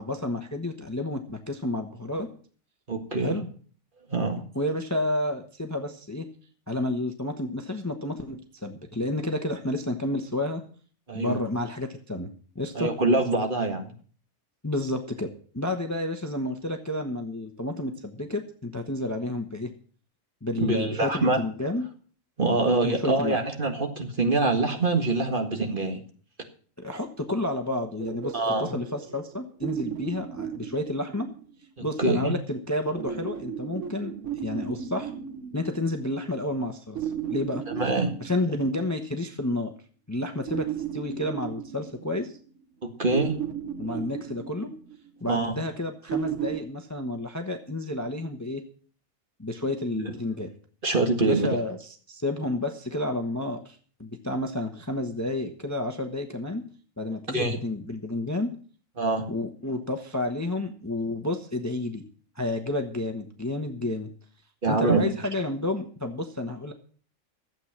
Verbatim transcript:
البصل مع الحاجات دي وتقلبهم وتمكسهم مع البهارات. حلو. اوكي. اه. ويا باشا تسيبها بس ايه على ما الطماطم، ما تسيبش ما الطماطم تتسبك، لان كده كده احنا لسه هنكمل سواها بره ايوه. مع الحاجات التانية. ايوه قشطه. كلها في بعضها يعني. بالظبط كده. بعد بقى يا باشا زي ما قلت لك كده، لما الطماطم اتسبكت انت هتنزل عليهم بايه، بال- بشويه باللحمة. البتنجان. اه وشويه آه، يعني اللحمه. احنا نحط البتنجان على اللحمة مش اللحمة على البتنجان. حط كله على بعضه يعني. بص في الطاسه اه. اللي فيها الصلصه انزل بيها بشويه اللحمه. بص انا هقول اوكي. لك تركايه برضو حلوه، انت ممكن يعني، او الصح ان انت تنزل باللحمه الاول مع الصلصه. ليه بقى؟ تمام. عشان البتنجان ما يتهريش في النار، اللحمه تسيبها تستوي كده مع الصلصه كويس اوكي. ومع الميكس ده كله. وبعدها اه. كده بخمس دقايق مثلا ولا حاجه انزل عليهم بايه، بشويه البتنجان. شوية يا البتنجان. باشا سيبهم بس كده على النار بتاع مثلا خمس دقايق كده، عشر دقايق كمان بعد ما تنزل اوكي. بتن- بالبتنجان. اه. و- وطف عليهم وبص ادعي لي هيعجبك جامد جامد جامد. يا انت لو عم عايز حاجه جنبهم، طب بص انا هقول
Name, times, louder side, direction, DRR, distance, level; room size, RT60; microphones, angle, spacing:
voice 1, 0.0-2.3 3.2-3.5 4.5-6.3 6.7-10.6 11.1-12.3 12.5-12.9 14.6-19.7 20.4-21.8 22.8-23.4 26.8-31.3 31.8-34.1 34.4-35.1 35.5-37.6 38.2-39.7 40.1-42.3 43.8-44.7 45.2-48.6 49.4-50.5 51.2-51.8 52.1-56.6 57.0-58.5 59.3-62.0 62.4-64.1 64.7-66.7, left 1 dB, 15° left, 6 dB, 1.0 m, -30 dB
voice 2, 2.9-3.4 4.1-4.4 11.1-11.4 12.8-13.9 20.6-21.4 22.4-26.0 28.3-28.7 32.0-32.3 37.7-38.1 42.8-43.4 45.3-45.6 49.9-50.1 50.8-51.6 57.3-57.6 59.0-59.2 64.6-65.1, right 2 dB, 40° right, 3 dB, 2.0 m, -25 dB
sound 1, 28.0-31.6 32.9-36.3 36.9-39.1 40.5-42.6 43.0-45.1 46.1-46.6, right 9 dB, 65° right, 1.3 m, -35 dB
12.5 x 8.2 x 7.3 m, 0.44 s
omnidirectional pair, 1.4 m